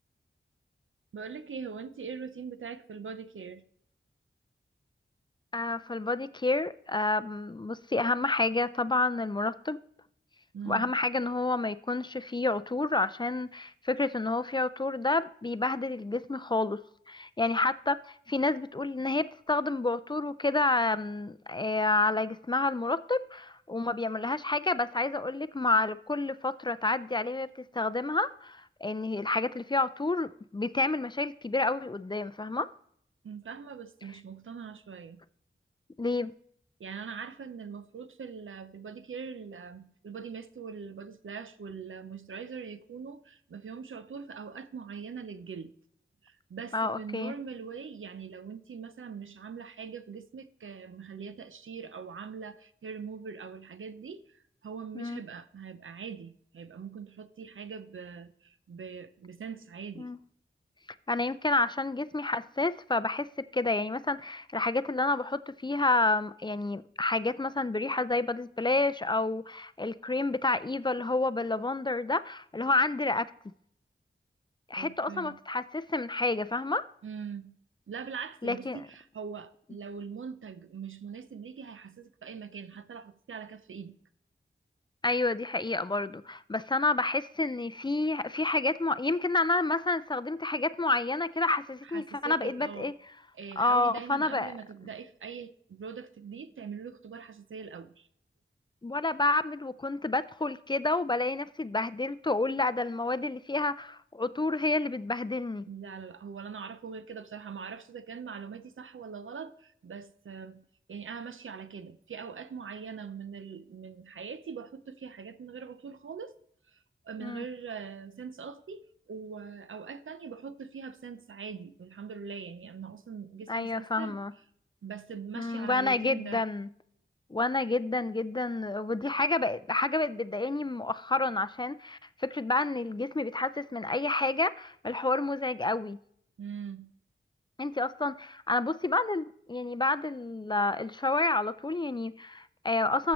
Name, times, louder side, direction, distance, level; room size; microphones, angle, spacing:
voice 1, 1.1-3.6 10.5-11.0 33.2-35.2 36.8-45.7 46.2-60.1 74.7-75.4 77.0-77.6 77.9-84.0 91.8-92.9 93.3-98.1 105.7-116.3 116.7-124.2 124.8-126.5 136.4-136.9, right 6 dB, 90° right, 0.6 m, -42 dB
voice 2, 5.5-9.8 10.7-16.8 17.1-27.5 27.7-32.7 36.0-36.3 46.7-47.3 54.9-55.2 60.0-60.2 61.1-73.3 74.7-76.9 78.4-78.8 85.0-92.9 93.6-94.5 98.8-105.6 117.2-117.4 123.5-124.3 125.4-126.7 127.3-136.0 137.6-143.1, left 2 dB, 25° left, 0.4 m, -29 dB
13.0 x 7.2 x 3.1 m
wide cardioid pair, 75°, 20 cm